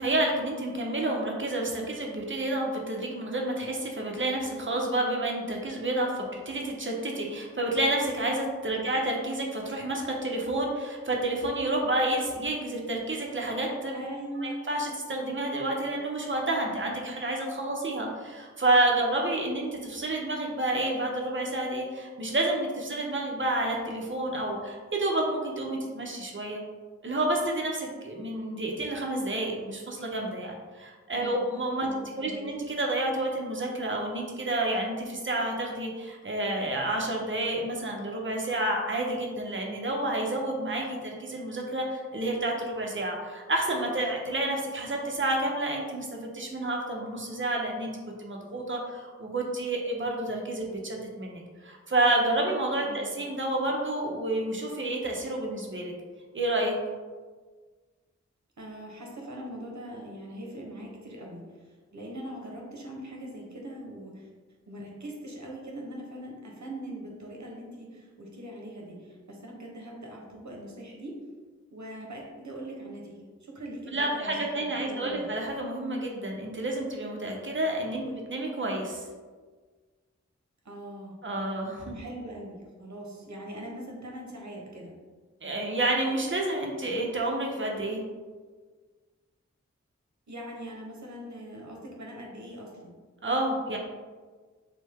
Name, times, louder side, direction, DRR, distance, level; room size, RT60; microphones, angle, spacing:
voice 1, 0.0-14.0 14.4-26.6 27.0-31.9 32.2-47.9 48.2-55.9 56.3-56.7 73.9-78.0 78.3-79.0 81.2-82.0 85.4-88.0 93.2-93.8, right 1 dB, 40° right, 0 dB, 0.9 m, -29 dB
voice 2, 13.9-14.6 31.2-31.4 31.8-32.4 52.9-53.0 58.6-64.3 64.7-71.2 71.7-75.3 78.0-78.2 80.6-81.2 81.9-84.9 90.3-92.9, right 1 dB, 75° right, -1 dB, 1.1 m, -41 dB
6.0 x 2.2 x 3.6 m, 1.4 s
cardioid pair, 40°, 29 cm